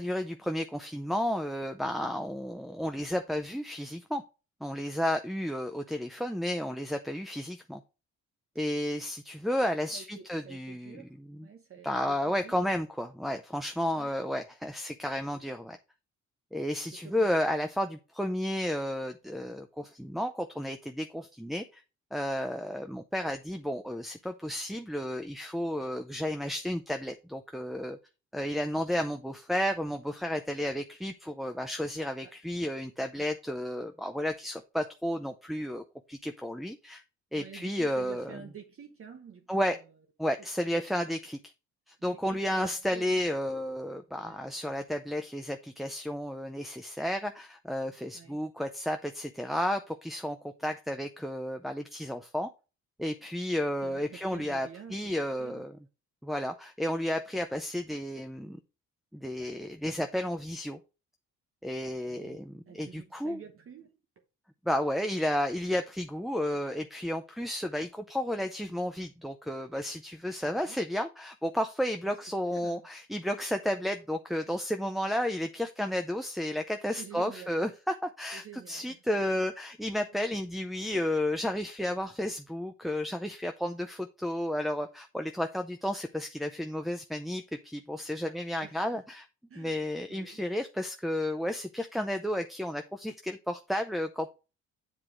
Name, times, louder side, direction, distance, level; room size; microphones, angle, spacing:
voice 1, 0.0-4.2 4.6-7.8 8.6-11.0 11.3-11.5 11.8-15.8 16.5-21.8 22.1-28.0 28.3-37.0 37.3-38.3 39.5-39.8 40.2-41.4 41.9-52.5 53.0-55.7 56.2-58.6 59.1-60.8 61.6-63.4 64.7-89.3 89.6-94.3, left 1 dB, ahead, 0.4 m, -32 dB
voice 2, 9.9-12.7 14.0-14.1 16.8-17.5 32.2-32.3 33.1-33.2 37.3-39.9 40.7-41.1 42.2-43.2 44.2-44.4 48.1-48.4 53.8-55.7 62.1-64.0 70.4-70.8 72.1-72.2 72.5-72.9 77.0-77.7 78.3-79.2 88.2-88.3 88.6-89.0 89.5-90.4, right 6 dB, 45° right, 1.0 m, -49 dB
7.9 x 4.5 x 3.8 m
cardioid pair, 90°, 30 cm